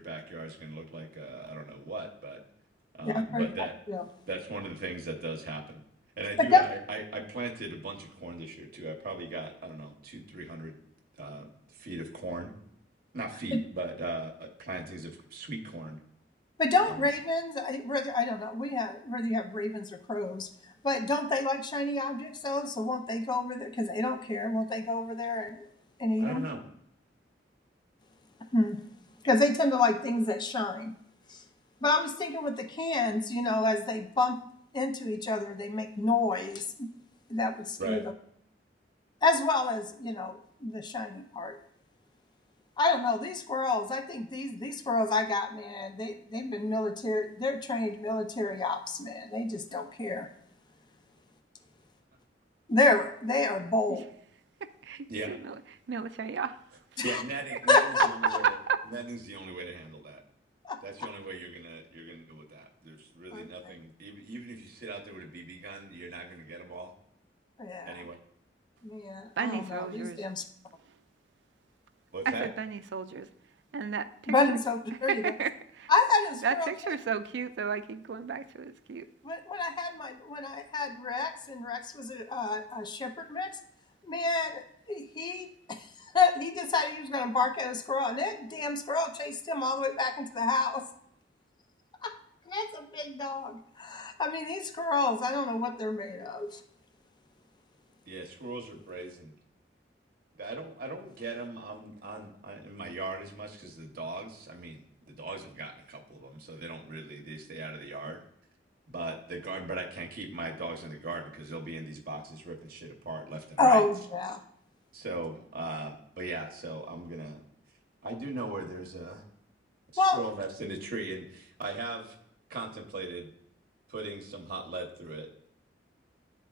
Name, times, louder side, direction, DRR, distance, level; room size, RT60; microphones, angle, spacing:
voice 1, 0.0-2.4 2.9-3.7 4.3-5.8 6.2-10.8 11.1-12.5 13.1-16.0 16.9-17.1 26.2-26.6 37.8-38.0 55.1-55.4 57.0-58.6 58.9-60.2 60.8-66.9 67.9-68.2 72.1-72.5 98.1-99.3 100.4-108.2 108.9-113.8 114.9-117.4 118.0-119.2 119.9-122.1 122.5-123.3 123.9-125.3, right 2 dB, 55° right, 1 dB, 0.9 m, -39 dB
voice 2, 3.0-3.4 3.9-4.0 6.4-6.6 16.6-20.5 20.8-25.7 26.0-26.4 28.5-28.8 29.2-30.9 31.3-31.4 31.8-34.4 34.7-36.9 37.3-38.0 39.2-41.6 42.8-50.3 52.7-54.0 57.0-57.2 57.7-58.4 60.6-60.8 63.3-63.5 67.6-68.0 68.8-70.4 74.3-75.2 75.9-76.7 79.2-83.6 84.0-85.8 86.1-90.8 92.0-92.1 92.5-96.6 113.6-114.4 120.0-120.2, left 3 dB, 25° left, 6 dB, 0.4 m, -29 dB
voice 3, 54.6-55.5 55.9-56.6 56.9-57.0 58.4-58.8 69.4-70.3 72.3-73.3 73.7-74.6 74.9-75.9 76.4-79.1, right 6 dB, 70° right, 11 dB, 0.4 m, -33 dB
11.0 x 4.1 x 2.3 m, 0.69 s
head